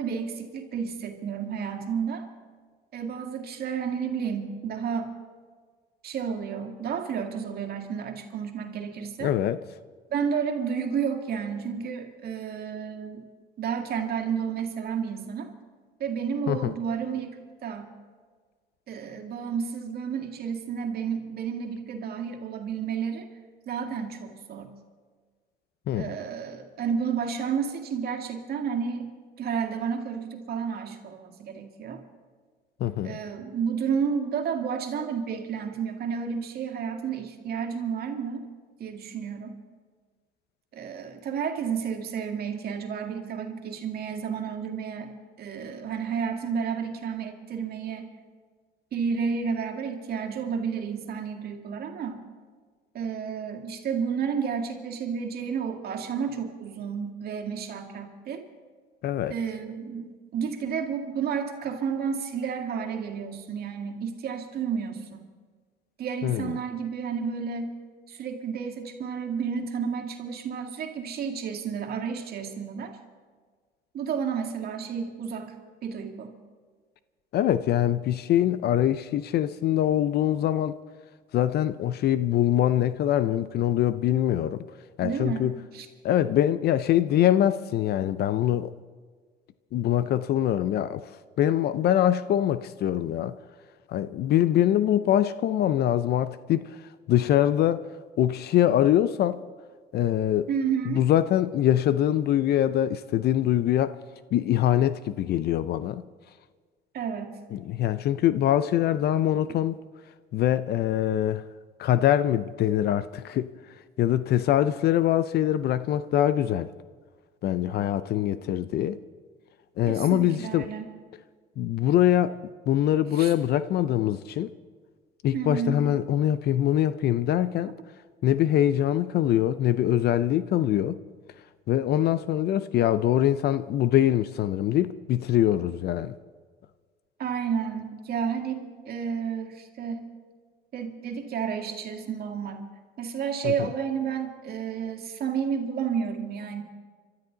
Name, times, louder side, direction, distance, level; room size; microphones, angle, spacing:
voice 1, 0.0-2.3 2.9-5.1 6.0-9.3 10.1-13.3 13.6-15.5 16.0-17.9 18.9-23.3 23.7-24.8 26.0-29.1 29.4-32.0 33.0-38.5 38.8-39.5 40.7-45.1 45.4-48.1 48.9-52.2 52.9-58.5 59.3-65.3 66.0-67.8 68.1-73.0 73.9-75.5 75.8-76.3 85.0-85.9 100.5-101.0 106.9-107.4 119.9-120.9 123.2-123.3 125.3-125.8 137.2-140.1 140.7-142.7 143.0-146.6, right 6 dB, 55° right, 2.1 m, -31 dB
voice 2, 9.2-9.6 16.5-16.7 25.9-26.1 32.8-33.2 59.0-59.3 66.2-66.6 77.3-80.8 81.3-84.6 85.0-85.6 86.0-88.7 89.7-91.1 91.4-93.4 93.9-96.7 97.1-97.9 98.2-99.4 99.9-100.5 100.8-104.0 104.3-106.0 107.5-109.8 110.3-111.4 111.8-113.5 114.0-116.7 117.4-119.0 119.8-120.7 121.6-122.3 122.7-124.5 125.2-127.7 128.2-131.0 131.7-136.1 143.4-143.7, left 11 dB, 55° left, 0.6 m, -23 dB
26.5 x 12.5 x 3.9 m
supercardioid pair, 100°, 19 cm